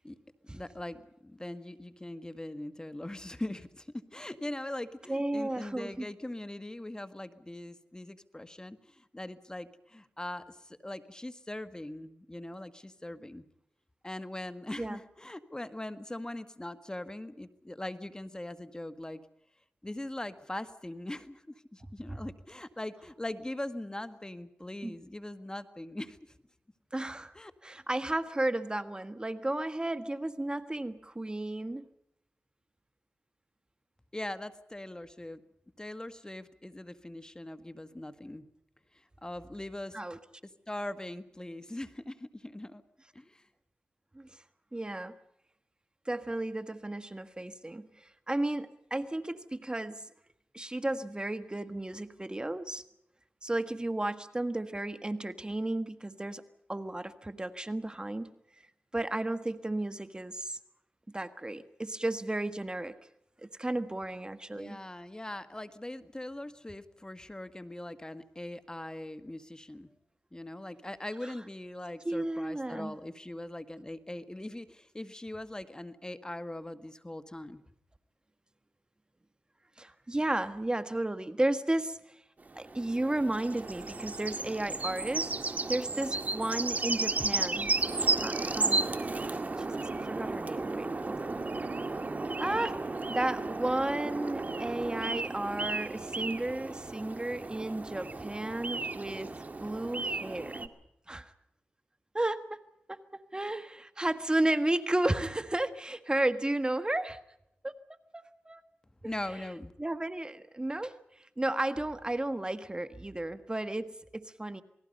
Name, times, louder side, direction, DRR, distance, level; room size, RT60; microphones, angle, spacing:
voice 1, 0.5-13.4 14.0-19.2 19.8-26.2 27.3-27.5 34.1-35.4 35.8-38.4 38.9-40.0 40.7-42.8 43.1-43.5 64.5-69.9 70.3-77.6 109.0-109.7, left 1 dB, 20° left, 11 dB, 1.6 m, -41 dB
voice 2, 5.1-6.1 14.8-15.0 24.8-24.9 26.9-27.3 27.6-31.8 39.9-40.2 44.1-44.4 44.7-45.2 46.0-50.1 50.5-52.8 53.4-56.4 56.7-58.3 58.9-60.6 61.1-63.0 63.4-64.8 71.2-71.3 72.0-72.9 79.8-82.2 82.5-85.3 85.7-87.7 88.1-88.9 89.2-91.4 92.4-99.3 99.6-100.7 101.1-101.3 102.1-102.6 102.9-107.2 107.6-107.8 108.1-108.6 109.8-114.6, right 1 dB, 20° right, 11 dB, 1.4 m, -33 dB
sound 1, 82.5-100.7, right 3 dB, 40° right, 2.0 m, -34 dB
28.0 x 20.0 x 5.5 m, 0.80 s
cardioid pair, 55°, 4 cm